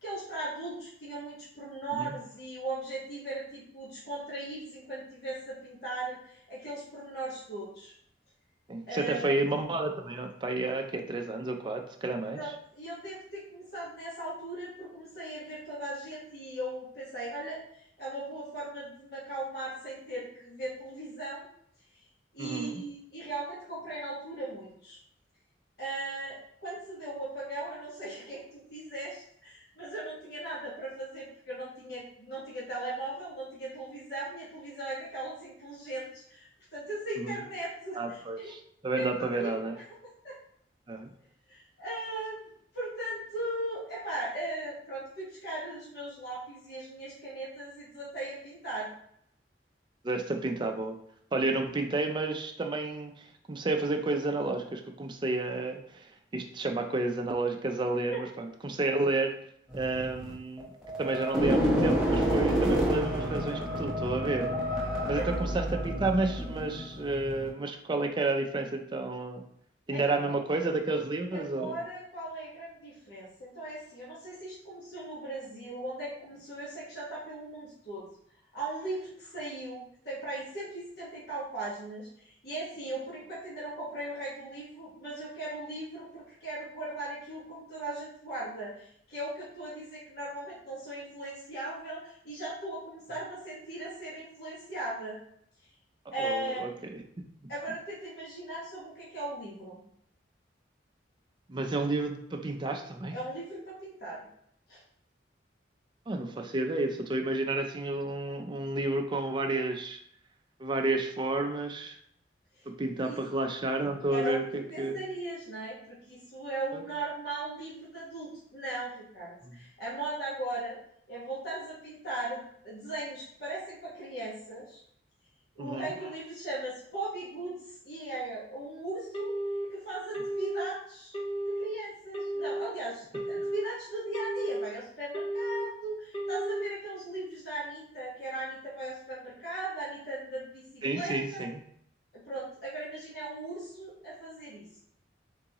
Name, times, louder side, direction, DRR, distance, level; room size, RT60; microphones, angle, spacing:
voice 1, 0.0-7.9 8.9-9.3 12.3-21.5 22.3-25.0 25.8-38.5 38.9-39.5 40.0-40.3 41.5-42.5 42.7-48.9 58.1-58.2 65.2-65.3 69.9-70.3 71.3-78.1 78.5-95.2 96.1-96.7 97.5-99.8 103.1-104.3 104.7-104.8 113.0-113.2 114.1-120.8 121.1-124.8 125.5-127.6 127.8-129.3 129.7-131.1 131.4-141.4 142.1-144.8, right 2 dB, 60° left, -7 dB, 1.3 m, -38 dB
voice 2, 8.7-12.4 22.4-22.8 37.2-37.4 38.0-39.8 40.9-41.1 50.0-51.0 51.3-53.1 53.5-59.4 59.7-60.7 61.0-64.5 65.1-69.4 69.9-71.8 96.2-97.0 101.5-103.2 106.1-110.0 110.6-112.0 112.7-114.4 114.8-115.1 116.7-116.9 119.5-119.6 125.6-125.9 140.8-141.6, right 2 dB, 25° right, 4 dB, 0.4 m, -31 dB
sound 1, 59.7-67.5, equal, 5° right, 0.8 m, -29 dB
Telephone, 129.1-129.7 130.1-130.7 131.1-131.7 132.1-132.7 133.1-133.7 134.1-134.7 135.1-135.7 136.1-136.7, right 1 dB, 30° left, 0.7 m, -33 dB
3.8 x 3.6 x 2.9 m, 0.69 s
head